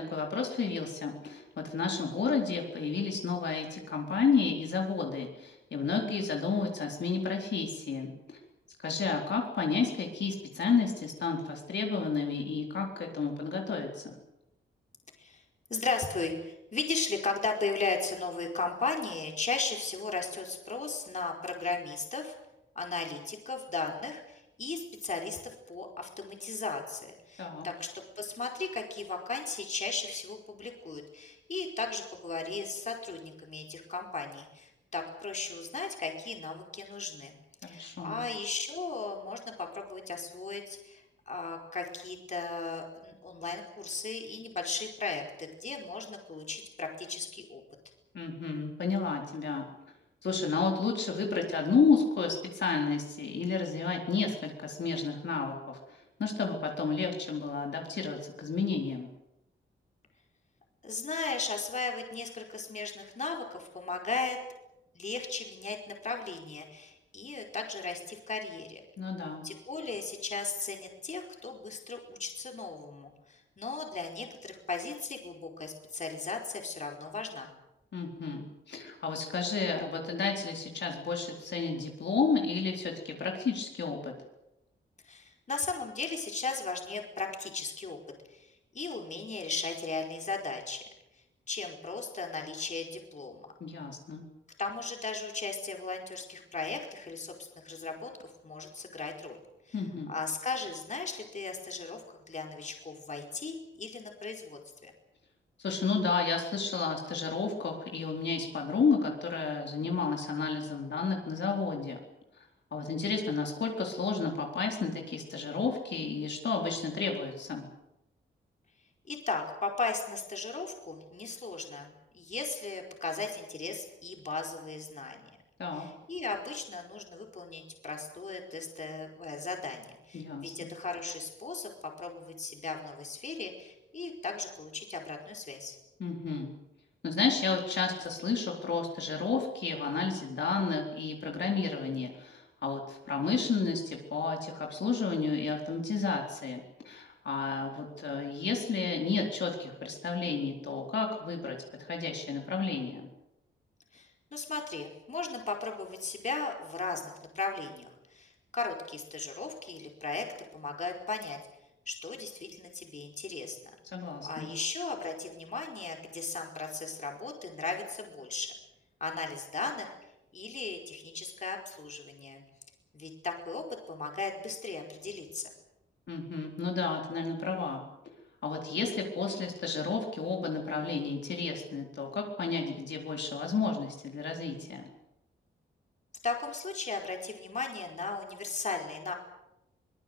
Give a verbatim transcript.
Такой вопрос появился. Вот в нашем городе появились новые ай ти-компании и заводы, и многие задумываются о смене профессии. Скажи, а как понять, какие специальности станут востребованными и как к этому подготовиться? Здравствуй. Видишь ли, когда появляются новые компании, чаще всего растет спрос на программистов, аналитиков данных и специалистов по автоматизации. Так. Так что посмотри, какие вакансии чаще всего публикуют, и также поговори с сотрудниками этих компаний. Так проще узнать, какие навыки нужны. Хорошо. А еще можно попробовать освоить а, какие-то онлайн-курсы и небольшие проекты, где можно получить практический опыт. Мгм, поняла тебя. Слушай, ну а вот лучше выбрать одну узкую специальность или развивать несколько смежных навыков, ну, чтобы потом легче было адаптироваться к изменениям. Знаешь, осваивать несколько смежных навыков помогает легче менять направление и также расти в карьере. Ну да. Тем более сейчас ценят тех, кто быстро учится новому. Но для некоторых позиций глубокая специализация все равно важна. Мгм. А вот скажи, работодатели сейчас больше ценят диплом или все-таки практический опыт? На самом деле сейчас важнее практический опыт и умение решать реальные задачи, чем просто наличие диплома. Ясно. К тому же даже участие в волонтерских проектах или собственных разработках может сыграть роль. Мгм. А скажи, знаешь ли ты о стажировках для новичков в ай ти или на производстве? Слушай, ну да, я слышала о стажировках, и у меня есть подруга, которая занималась анализом данных на заводе. А вот интересно, насколько сложно попасть на такие стажировки и что обычно требуется? Итак, попасть на стажировку несложно, если показать интерес и базовые знания. Так, И обычно нужно выполнить простое тестовое задание, ведь ясно. это хороший способ попробовать себя в новой сфере и также получить обратную связь. Мгм. Ну, знаешь, я вот часто слышу про стажировки в анализе данных и программировании, а вот в промышленности по техобслуживанию и автоматизации. А вот э, если нет четких представлений, то как выбрать подходящее направление? Ну смотри, можно попробовать себя в разных направлениях. Короткие стажировки или проекты помогают понять, что действительно тебе интересно. А Согласна. еще обрати внимание, где сам процесс работы нравится больше. Анализ данных или техническое обслуживание. Ведь такой опыт помогает быстрее определиться. Мгм. Ну да, ты, наверное, права. А вот если после стажировки оба направления интересны, то как понять, где больше возможностей для развития? В таком случае обрати внимание на универсальные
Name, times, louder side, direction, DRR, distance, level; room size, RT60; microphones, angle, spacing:
voice 1, 0.0-8.1 8.8-14.1 27.4-27.7 37.6-38.2 48.1-49.6 50.2-59.1 69.0-69.4 77.9-84.1 93.6-94.2 99.7-100.1 105.6-112.0 112.7-117.7 125.6-125.9 130.1-130.7 136.0-136.5 137.0-153.1 163.9-164.5 176.1-177.8 178.4-184.8, left 5 dB, 65° left, 1 dB, 4.2 m, -31 dB
voice 2, 15.7-22.4 22.7-27.9 28.2-37.4 37.6-47.6 60.8-64.4 64.9-68.8 69.4-77.5 85.0-88.0 88.3-90.8 91.5-93.5 94.6-99.4 99.7-99.8 100.1-104.9 119.1-125.2 125.7-131.7 132.0-135.8 153.9-160.2 160.5-161.4 161.9-163.6 164.2-168.5 169.0-169.9 170.3-172.4 172.9-175.5 186.2-189.1, left 4 dB, 40° left, 2 dB, 4.7 m, -36 dB
24.5 x 21.0 x 8.1 m, 0.89 s
wide cardioid pair, 140°, 19 cm